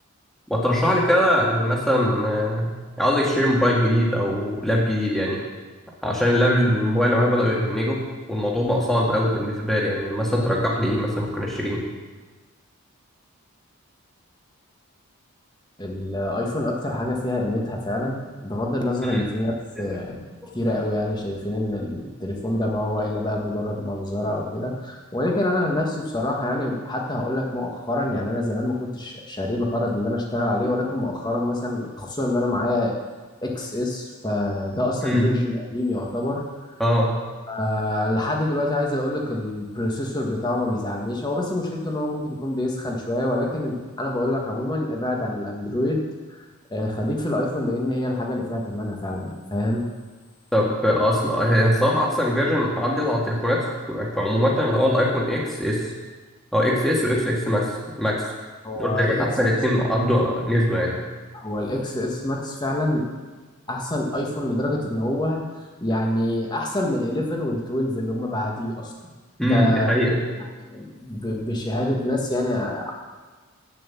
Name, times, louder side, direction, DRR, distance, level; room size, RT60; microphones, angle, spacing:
voice 1, 0.5-2.7 3.0-5.4 6.0-8.0 8.3-11.8 19.0-19.2 35.0-35.3 36.8-37.1 50.5-53.6 53.9-55.8 56.5-57.7 58.0-58.2 58.8-61.0 69.4-70.2, equal, ahead, -3 dB, 1.8 m, -21 dB
voice 2, 15.8-20.2 20.5-32.9 33.4-36.4 37.5-46.0 46.3-46.4 46.7-49.9 58.6-59.6 61.3-63.1 63.7-65.4 65.8-68.9 69.4-70.0 70.3-70.4 70.6-72.9, left 1 dB, 20° left, 0 dB, 1.5 m, -26 dB
8.7 x 7.6 x 7.3 m, 1.3 s
head